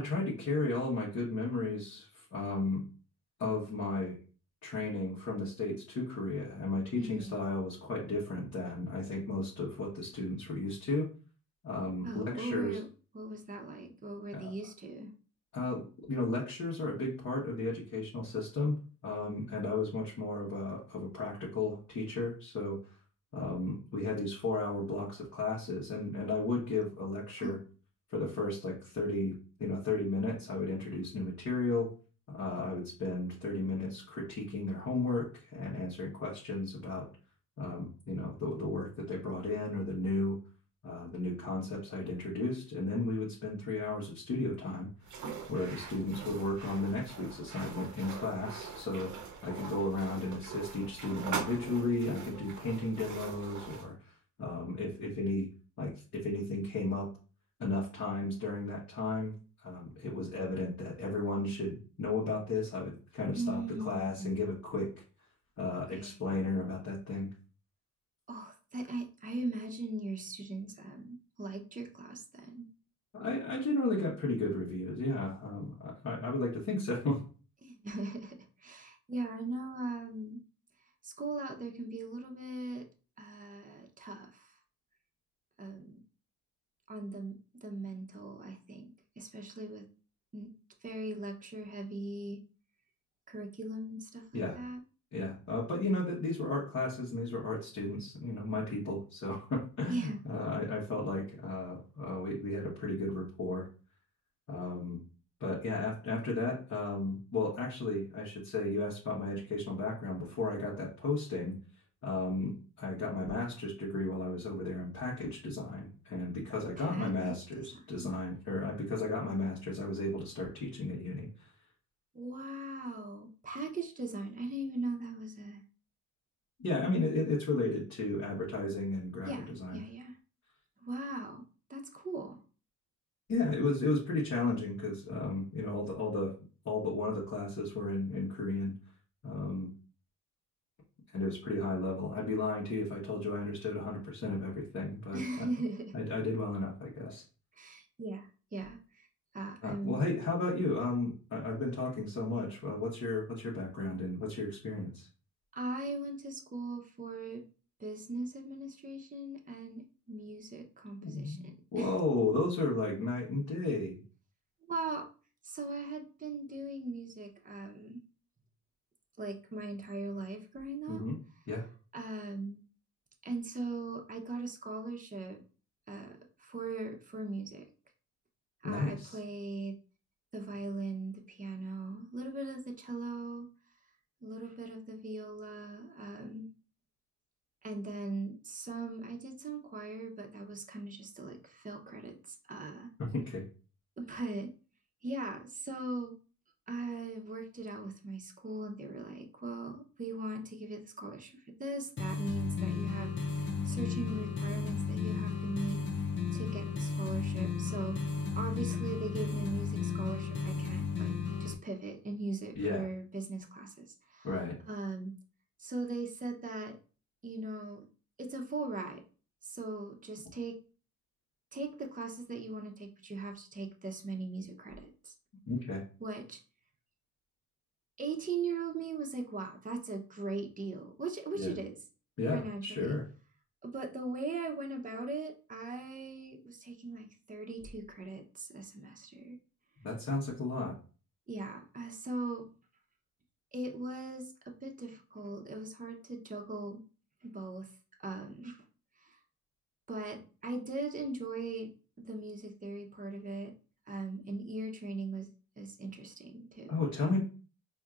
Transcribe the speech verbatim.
I tried to carry all of my good memories um, of my training from the States to Korea, and my teaching Mhm. style was quite different than I think most of what the students were used to. Um, Oh, what were lectures, what was that like? What were they uh, used to? uh, you know, lectures are a big part of the educational system, um, and I was much more of a of a practical teacher. So um, we had these four hour blocks of classes, and and I would give a Oh, lecture for the first like thirty, you know, thirty minutes. I would introduce new material. Uh, I would spend thirty minutes critiquing their homework and answering questions about, um, you know, the, the work that they brought in or the new uh, the new concepts I'd introduced, and then we would spend three hours of studio time where the students would work on the next week's assignment in class. So I could go around and assist each student individually. I could do painting demos, or um, if, if any like if anything came up enough times during that time, um, it was evident that everyone should know about this. I would kind of stop the class and give a quick uh, okay. explainer about that thing. Oh, that I I imagine your students um liked your class then. I, I generally got pretty good reviews. Yeah, um, I, I would like to think so. Yeah, I know um school out there can be a little bit uh tough um on the the mental, I think, especially with mm, very lecture heavy curriculum and stuff like Yeah, that. yeah. Uh, but you know, th these were art classes and these were art students, you know, my people. So Yeah. uh, I, I felt like uh, uh, we, we had a pretty good rapport. Um, but yeah, after, after that, um, well, actually, I should say you asked about my educational background. Before I got that posting, um, I got my master's degree while I was over there in package design. And because I got my Package master's design. design, or I, because I got my master's, I was able to start teaching at uni. Wow. Package design. I didn't even know that was a Yeah, I mean, it, it's related to advertising and yeah, graphic yeah, design. yeah. Wow. That's cool. Yeah, it was it was pretty challenging because um, you know all the all the all but one of the classes were in in Korean, um, and it was pretty high level. I'd be lying to you if I told you I understood one hundred percent of everything, but uh, I, I did well enough, I guess. Yeah, yeah. Uh, Uh, well, I'm hey, how about you? Um, I, I've been talking so much. Well, what's your what's your background and what's your experience? I went to school for business administration and music composition. Whoa, those are like night and day. Well, so I had been doing music um like my entire life growing up. Hmm. Yeah. Um and so I got a scholarship uh for for music. Uh, I Nice. played the violin, the piano, a little bit of the cello, a little bit of the viola, um, and then some. I did some choir, but that was kind of just to like fill credits. Uh, Okay. but yeah, so I worked it out with my school, and they were like, "Well, we want to give you the scholarship for this. That means that you have certain requirements that you have to meet to get the scholarship." So obviously, they gave me a music scholarship. I can't like just pivot and use it Yeah. for business classes. Right. Um, so they said that, you know, it's a full ride. So just take take the classes that you want to take, but you have to take this many music credits. Okay. Which eighteen year old me was like, wow, that's a great deal, which which Yeah. it is Yeah. financially. Sure. But the way I went about it, I was taking like thirty-two credits a semester. That sounds like a lot. Yeah, uh, so it was a bit difficult. It was hard to juggle both. Um, but I did enjoy the music theory part of it. Um, and ear training was is interesting too. Oh, tell me.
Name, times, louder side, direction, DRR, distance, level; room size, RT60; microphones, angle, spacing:
voice 1, 0.0-2.8 3.4-4.2 4.6-11.1 11.6-12.8 14.3-14.5 15.5-22.8 23.3-27.6 28.1-31.9 32.3-37.0 37.6-40.3 40.8-44.9 45.5-49.1 49.4-53.9 54.4-55.5 55.8-57.1 57.6-59.3 59.6-65.0 65.6-67.3 73.1-77.2 94.3-94.6 95.1-103.7 104.5-105.0 105.4-111.5 112.0-121.5 126.6-129.8 133.3-136.3 136.6-138.7 139.2-139.7 141.1-145.2 145.9-147.2 149.6-155.1 161.0-164.0 170.9-171.2 171.5-171.7 178.6-179.2 193.1-193.4 212.5-212.8 214.2-214.5 225.5-225.8 231.3-231.5 232.2-233.0 239.8-240.7 256.7-257.2, left 2 dB, 55° left, -5 dB, 1.3 m, -34 dB
voice 2, 7.0-7.4 12.0-12.9 13.1-15.1 27.4-27.6 63.4-64.3 65.9-66.1 68.3-72.7 77.6-80.4 81.0-82.8 83.2-84.6 85.6-86.0 86.9-89.8 90.3-90.5 90.8-92.4 93.3-94.8 99.9-100.2 116.8-117.5 117.9-118.1 122.1-125.6 129.2-130.2 130.8-131.4 131.7-132.4 145.1-145.8 147.6-149.1 149.3-150.0 155.5-157.4 157.8-161.9 164.6-165.1 165.4-168.0 169.2-171.0 171.9-172.6 173.2-175.4 175.9-177.7 178.6-179.8 180.3-183.5 184.2-186.5 187.6-192.9 194.0-194.5 195.0-196.1 196.7-205.8 206.3-208.0 208.3-214.3 214.7-215.2 215.6-216.8 217.2-217.9 218.2-219.0 219.4-220.6 221.5-225.1 226.0-226.4 228.0-231.7 232.3-232.9 233.6-239.4 241.3-242.5 243.5-246.8 247.2-247.7 248.0-248.6 249.0-249.2 249.9-251.7 252.0-253.5 253.9-255.3 255.6-256.7, right 2 dB, 25° right, 3 dB, 0.9 m, -40 dB
sound 1, 45.0-53.9, right 6 dB, 75° right, 0.7 m, -43 dB
sound 2, 202.0-211.5, left 5 dB, 40° left, 0.7 m, -34 dB
4.3 x 2.8 x 2.4 m, 0.35 s
cardioid pair, 90°, 30 cm